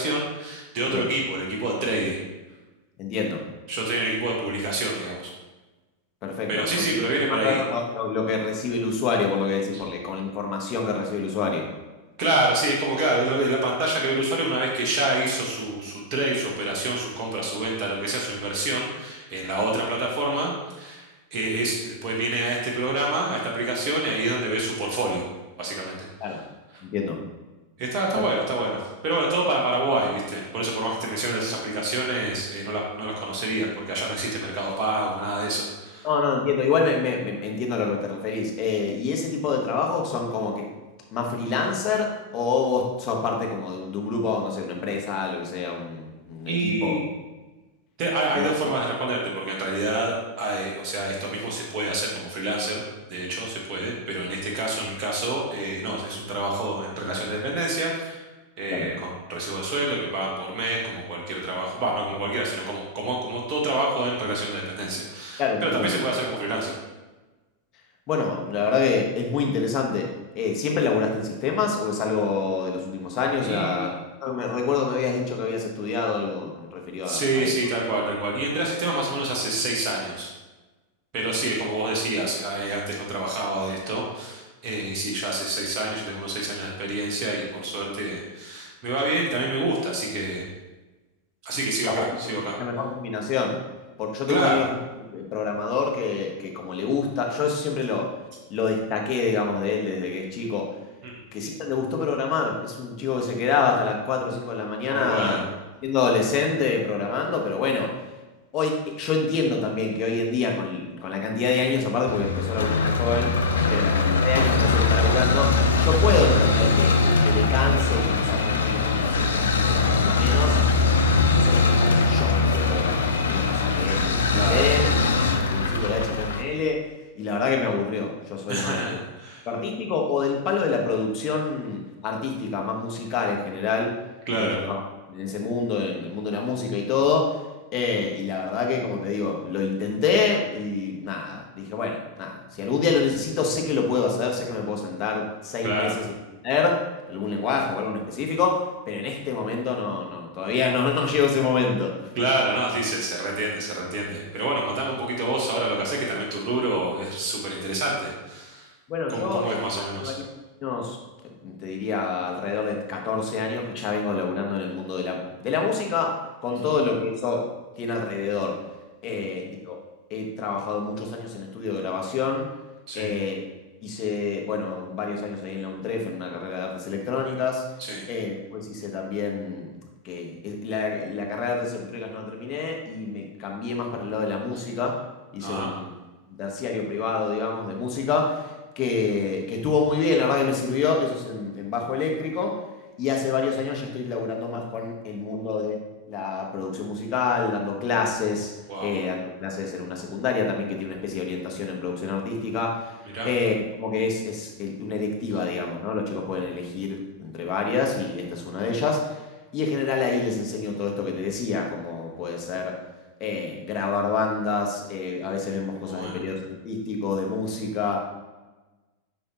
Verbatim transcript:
de otro equipo, el equipo de trading. Entiendo. Yo estoy en el equipo de publicación, digamos. Perfecto. Pero sí, sí, pero viene para ahí. Lo, lo que recibe el usuario, por lo que decís, porque con la información que recibe el usuario. Claro, sí, es como que claro, la pantalla que ve el usuario una vez que ya hizo su, su trade, su operación, su compra, su venta, lo que sea, su inversión en la otra plataforma, eh, es, después viene a este programa, a esta aplicación, y ahí es donde ve su portfolio, básicamente. Claro, entiendo. Está, está bueno, está bueno. Pero bueno, todo para Paraguay, ¿viste? Por eso, por más que te menciones esas aplicaciones, eh, no, las, no las conocerías, porque allá no existe Mercado Pago, nada de eso. No, no, entiendo. Igual me, me, me entiendo a lo que te referís. Eh, ¿Y ese tipo de trabajos son como que más freelancer o vos sos parte como de un, de un grupo, no sé, una empresa, lo que sea, un, un equipo? Te, hay, hay dos formas de responderte, porque en realidad, hay, o sea, esto mismo se puede hacer como freelancer, de hecho se puede, pero en este caso, en mi caso, eh, no, es un trabajo en relación de dependencia, eh, con recibo de sueldo que pagan por mes, como cualquier trabajo, bueno, no como cualquiera, sino como, como, como todo trabajo en relación de dependencia. Claro, pero también se puede hacer como freelancer. Bueno, la verdad que es muy interesante. Eh, ¿Siempre laburaste en sistemas o es algo de los últimos años? Sí. O sea, me recuerdo que me habías dicho que habías estudiado algo referido a... Sí, sí, tal cual, tal cual. Y entré a sistemas más o menos hace seis años. Pero sí, como vos decías, antes no trabajaba de esto. Eh, y sí, ya hace seis años, yo tengo unos seis años de experiencia y por suerte me va bien y también me gusta, así que... Así que sigo acá, sigo acá. Una mejor combinación. Porque yo tengo claro. un programador que, que como le gusta, yo eso siempre lo, lo destaqué, digamos, de él desde que es chico, que siempre le gustó programar. Es un chico que se quedaba hasta las cuatro o cinco de la mañana bueno. siendo adolescente programando, pero bueno, hoy yo entiendo también que hoy en día con, con la cantidad de años, aparte porque empezó a laburar joven, pero la cantidad de años que se está laburando, yo puedo entender que, que le canse y que menos yo de H T M L y la verdad que me aburrió. Yo soy artístico o del palo de la producción artística, más musical en general, claro. en ese mundo, en el mundo de la música y todo. Eh, y la verdad que, como te digo, lo intenté y nada, dije, bueno, nada, si algún día lo necesito, sé que lo puedo hacer, sé que me puedo sentar seis claro. meses sin entender algún lenguaje o algo específico, pero en este momento no, no todavía no, no llego a ese momento. Claro, no, sí, se, se reentiende, se reentiende. Pero bueno, contame un poquito vos ahora lo que haces, que también tu rubro es súper interesante. Bueno, ¿Cómo, yo, ¿cómo es más o menos? Unos, te diría alrededor de catorce años que ya vengo laburando en el mundo de la, de la música, con todo lo que eso tiene alrededor. Eh, digo, he trabajado muchos años en estudio de grabación, sí. eh, hice, bueno, varios años ahí en la UNTREF, en una carrera de artes electrónicas, sí. eh, pues hice también... que la, la carrera de artes electrónicas no la terminé y me cambié más para el lado de la música, hice ah. un terciario privado, digamos, de música, que, que estuvo muy bien, la verdad que me sirvió, que eso es en, en bajo eléctrico, y hace varios años ya estoy laburando más con el mundo de la producción musical, dando clases, wow. eh, dando clases en una secundaria también que tiene una especie de orientación en producción artística, eh, como que es, es una electiva, digamos, ¿no? Los chicos pueden elegir entre varias y esta es una de ellas. Y en general ahí les enseño todo esto que te decía, como puede ser eh, grabar bandas, eh, a veces vemos cosas de periodos artísticos, de música.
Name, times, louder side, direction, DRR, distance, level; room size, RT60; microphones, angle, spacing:
voice 1, 0.0-2.2 3.7-5.3 6.5-7.6 9.7-9.8 12.2-25.3 25.6-26.4 27.8-28.8 29.0-36.1 46.5-47.0 48.0-52.8 53.1-58.2 58.6-66.7 73.4-73.9 77.0-80.3 81.1-90.4 91.4-92.5 94.3-94.6 101.0-101.2 104.9-105.4 113.6-113.8 124.3-124.6 125.8-125.9 128.5-129.5 134.3-134.6 145.6-145.9 152.1-158.7 159.1-160.1 166.6-166.7 169.1-169.2 172.9-173.1 177.8-178.1 185.4-185.7 198.7-198.9 203.1-203.3 215.8-216.2, right 2 dB, 40° right, -1 dB, 1.4 m, -27 dB
voice 2, 3.0-3.4 6.2-6.9 7.2-11.7 26.2-26.4 26.8-27.2 28.2-28.3 36.0-40.7 41.1-47.0 48.3-48.5 58.7-58.9 65.4-66.1 68.1-70.1 70.3-77.5 91.9-92.1 92.6-93.5 94.0-94.7 95.1-98.1 98.5-100.7 101.3-105.4 105.8-107.9 108.5-113.3 113.7-120.6 121.2-124.8 125.1-126.9 127.1-129.0 129.5-133.9 134.4-134.8 135.1-137.4 137.7-146.1 146.4-146.7 147.1-152.1 158.9-159.6 160.0-160.2 160.6-161.0 161.4-166.1 166.4-167.4 167.8-168.5 169.0-169.8 170.1-172.5 172.9-173.4 173.8-177.6 178.1-179.7 180.0-184.9 185.3-185.9 186.4-192.6 193.0-195.8 196.1-198.5 198.8-202.9 203.2-209.2 209.5-212.7 213.2-218.0, left 5 dB, 35° left, 0 dB, 1.1 m, -27 dB
sound 1, 112.1-126.4, left 4 dB, 70° left, 0.4 m, -21 dB
9.6 x 3.4 x 2.9 m, 1.1 s
figure-of-eight pair, 90°, 0 cm